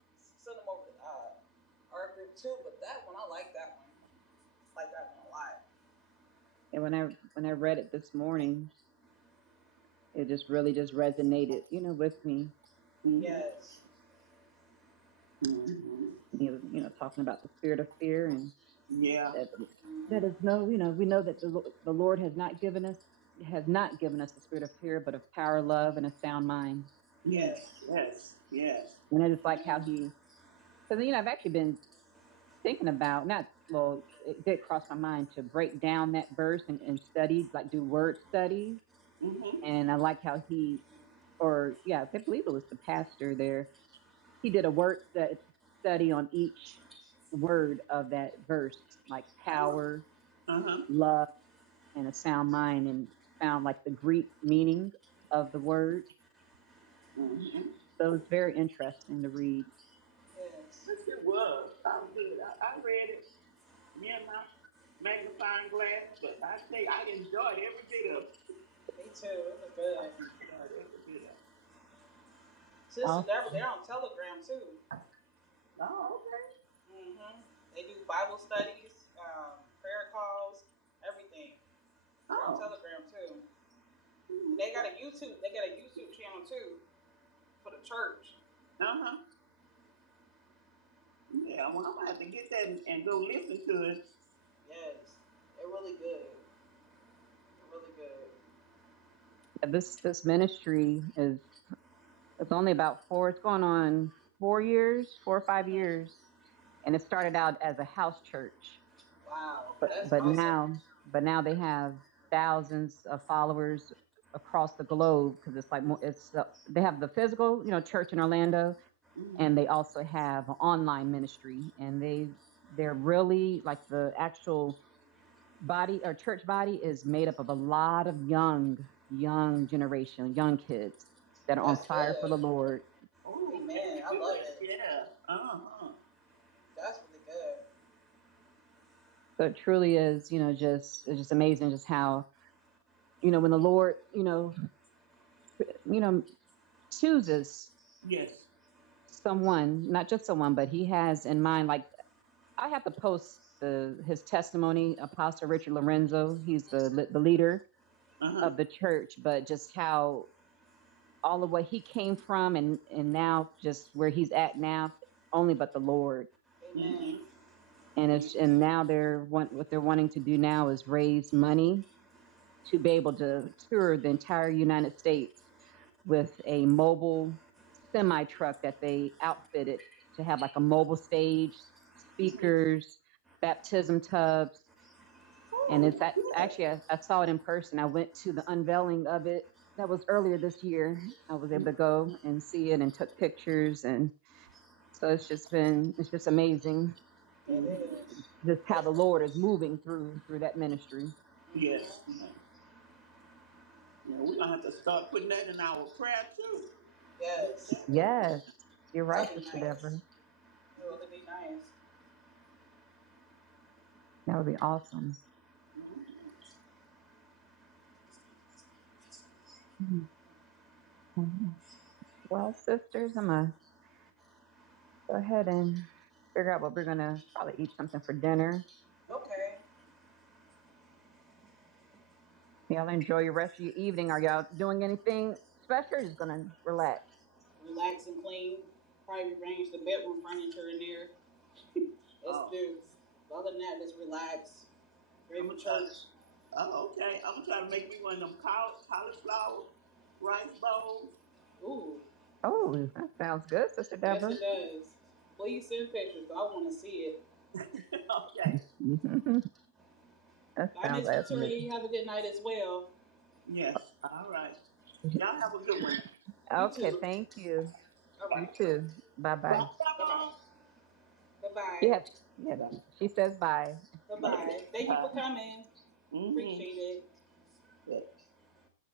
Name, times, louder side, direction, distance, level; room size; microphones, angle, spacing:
voice 1, 0.7-1.3 1.9-2.1 2.4-2.6 2.8-3.7 4.8-5.0 5.3-5.5 13.2-13.5 19.8-20.3 27.3-27.6 29.4-29.8 60.4-60.5 69.2-70.1 73.0-74.6 76.9-77.3 77.9-78.7 79.2-79.5 79.8-80.5 81.0-81.5 82.4-83.4 84.6-85.7 86.2-86.7 87.9-88.1 94.7-94.9 95.6-96.2 97.7-98.2 105.6-105.8 109.3-110.4 131.6-132.3 133.6-134.5 136.8-136.9 137.3-137.6 166.6-167.1 197.5-198.0 198.7-198.8 199.1-199.2 201.5-202.0 207.2-207.5 209.1-209.7 210.8-211.0 211.3-211.6 229.1-229.5 237.6-238.6 239.1-241.0 242.2-242.7 243.3-244.4 245.3-246.0 251.6-252.0 254.1-254.8 255.4-257.1 260.8-262.8 266.6-267.0 268.3-268.5 270.1-270.2 271.6-271.9 274.2-275.6 276.4-277.0, right 2 dB, 10° right, 5.2 m, -38 dB
voice 2, 6.7-8.7 10.1-12.5 16.3-17.4 17.6-18.5 19.3-19.5 20.1-23.0 23.4-26.9 29.1-30.1 30.9-31.8 32.6-38.8 39.6-40.8 41.4-43.7 44.4-45.4 45.8-46.8 47.3-48.8 49.1-50.0 50.9-51.3 51.9-53.1 53.4-54.9 55.3-56.0 58.0-59.6 73.0-73.2 99.6-101.4 102.4-104.1 104.4-106.1 106.8-108.8 110.1-110.8 111.1-112.0 112.3-113.9 114.4-118.7 119.4-122.4 122.7-124.7 125.6-130.9 131.5-132.8 139.4-142.5 143.2-144.7 145.9-146.2 146.9-147.7 149.1-151.8 152.6-157.6 158.4-160.3 161.2-164.9 165.3-166.3 168.0-171.8 172.6-175.3 175.6-177.4 177.9-179.8 180.1-181.7 182.2-183.0 183.4-184.5 185.7-189.4 189.8-194.5 195.0-196.9 198.4-201.1 207.9-208.4 208.9-209.3 209.5-210.0 214.3-215.2 219.8-220.1 221.2-221.6 222.3-223.5 225.1-226.1 226.3-228.6 232.7-235.4 235.7-237.0 252.4-254.4 258.4-259.4 260.6-261.5 265.0-265.2 266.5-267.7 268.4-269.6 271.8-272.0 272.4-272.6 273.0-273.8 274.2-274.3, right 20 dB, 45° right, 0.4 m, -30 dB
voice 3, 13.0-13.4 15.4-16.2 18.9-19.4 27.2-27.5 27.8-29.0 39.2-39.6 49.5-49.8 50.5-50.9 57.1-57.7 60.9-63.2 63.9-64.5 65.0-68.3 70.0-70.1 70.5-71.4 74.9-75.0 75.8-76.5 82.3-82.7 84.3-84.8 88.8-89.2 91.3-94.0 109.5-110.1 119.2-119.4 131.6-131.8 133.2-135.9 148.0-148.4 158.2-158.5 166.7-167.2 168.1-168.3 168.6-168.7 182.2-182.5 185.5-186.5 191.5-191.7 197.5-198.0 201.5-202.3 204.0-206.7 207.4-208.1 210.8-211.0 215.7-216.4 242.3-242.5 245.4-245.9 246.5-249.6 250.2-251.1 252.5-252.7 257.5-258.5 263.5-263.8 264.1-264.6 265.2-266.1 268.3-268.4 269.5-270.3 272.6-272.7 274.2-274.5 274.9-275.1 276.1-276.6 277.9-278.0, right 8 dB, 80° right, 1.1 m, -35 dB
17.0 x 6.7 x 3.4 m
hypercardioid pair, 110°, 0 cm